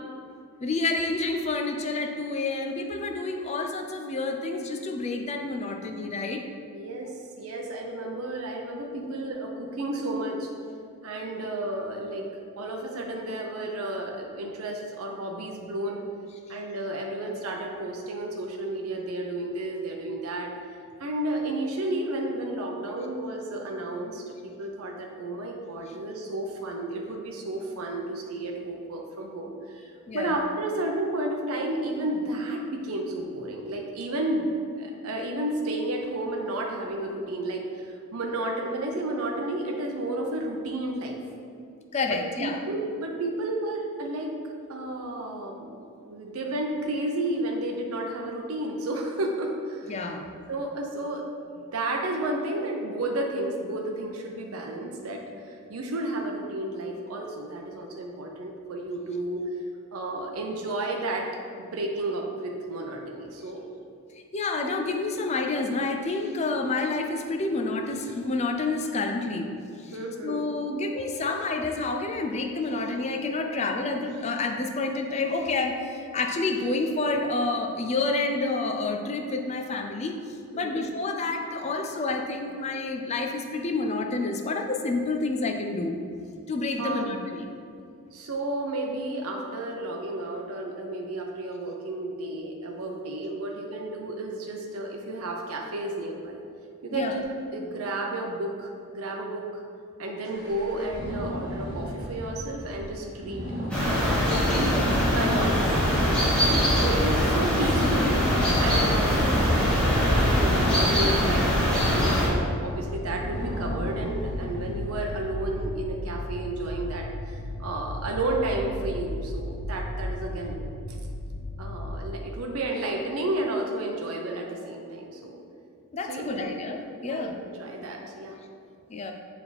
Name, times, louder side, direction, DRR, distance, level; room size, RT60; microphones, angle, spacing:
voice 1, 0.6-6.4 30.1-30.4 41.9-42.6 49.9-50.3 64.3-69.5 69.8-70.0 70.2-80.2 80.5-86.0 86.5-87.5 96.9-97.1 104.3-105.1 125.9-127.4 128.9-129.1, left 3 dB, 30° left, 3 dB, 0.4 m, -29 dB
voice 2, 6.7-7.1 7.4-10.5 11.0-12.3 12.6-16.0 16.5-20.5 21.0-34.5 34.8-41.2 42.1-44.3 44.7-50.1 50.5-51.2 51.7-59.6 59.9-61.3 61.6-63.7 69.9-70.4 80.5-80.9 86.8-87.1 88.1-96.4 96.8-97.2 97.5-99.6 100.0-103.5 104.3-108.3 108.6-120.6 121.6-125.4 126.1-126.5 126.9-127.3 127.6-128.4, right 1 dB, 75° right, 1 dB, 0.6 m, -32 dB
sound 1, 100.2-115.7, equal, 20° right, 1.4 m, -36 dB
sound 2, 103.7-112.3, equal, 5° left, 1.4 m, -23 dB
sound 3, 105.6-122.0, left 1 dB, 85° left, 0.5 m, -35 dB
7.0 x 3.5 x 4.1 m, 2.4 s
head